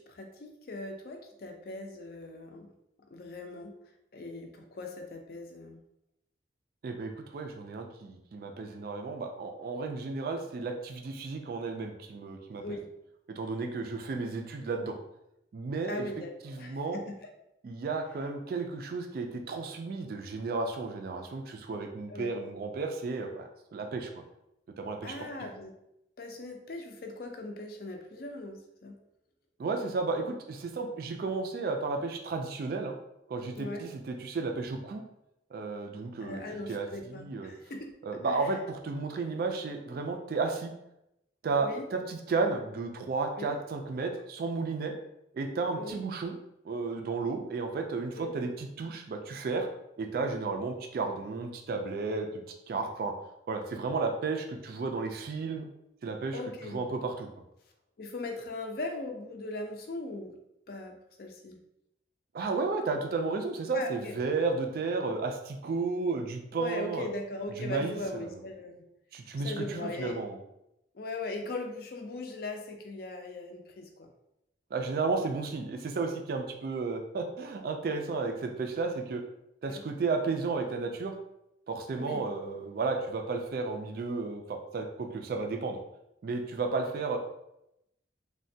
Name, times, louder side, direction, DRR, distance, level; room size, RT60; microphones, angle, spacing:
voice 1, 0.0-2.7 3.1-3.7 4.1-5.8 12.6-12.9 15.9-17.3 22.1-22.3 25.0-25.7 26.2-29.0 33.6-33.9 36.2-37.9 38.2-38.5 41.6-41.9 43.3-43.5 45.8-46.0 48.2-48.3 56.3-56.8 58.0-60.4 60.7-61.6 63.7-64.1 66.5-68.8 69.4-70.2 70.9-74.1 79.7-79.8 82.0-82.2, left 2 dB, 55° left, 3 dB, 0.4 m, -39 dB
voice 2, 6.8-12.8 13.3-15.0 15.5-16.1 16.4-17.0 17.6-24.2 24.8-25.3 29.6-33.0 33.3-35.0 35.5-37.5 38.0-40.7 41.4-44.9 45.3-46.4 46.6-49.7 50.0-52.3 52.7-53.1 53.5-55.7 56.0-57.3 62.3-67.1 67.6-68.0 69.1-70.4 74.7-79.2 79.6-81.2 81.7-85.8 86.2-87.2, right 4 dB, 55° right, 4 dB, 0.3 m, -33 dB
3.2 x 2.2 x 2.6 m, 0.83 s
head